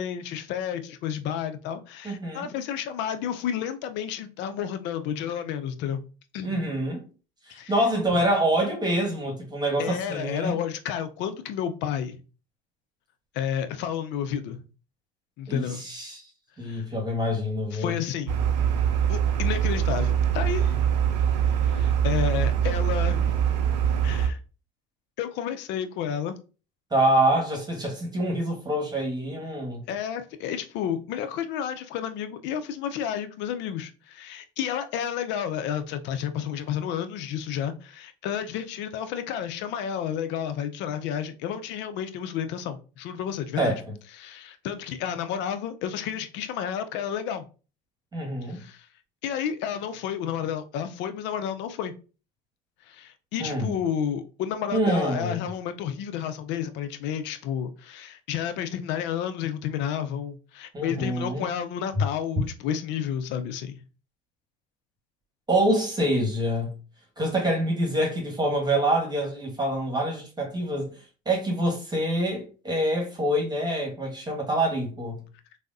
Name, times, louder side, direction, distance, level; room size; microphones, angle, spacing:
voice 1, 0.0-6.0 6.3-6.6 7.5-7.7 9.8-12.2 13.3-14.6 15.4-15.8 16.6-16.9 17.7-18.3 19.1-20.8 21.6-23.4 24.0-24.4 25.2-26.4 29.9-43.7 44.1-47.5 48.5-48.9 49.2-51.9 52.9-63.8, left 9 dB, 60° left, 0.5 m, -31 dB
voice 2, 2.0-2.5 6.4-7.1 7.7-10.6 15.5-16.2 16.6-18.0 26.9-29.8 43.6-43.8 48.1-48.6 53.4-53.8 54.7-55.4 60.7-61.4 65.5-66.7 67.2-70.9 71.2-75.2, right 1 dB, 20° right, 1.2 m, -26 dB
sound 1, 18.3-24.3, right 9 dB, 90° right, 0.5 m, -23 dB
3.3 x 2.0 x 2.5 m
hypercardioid pair, 70°, 21 cm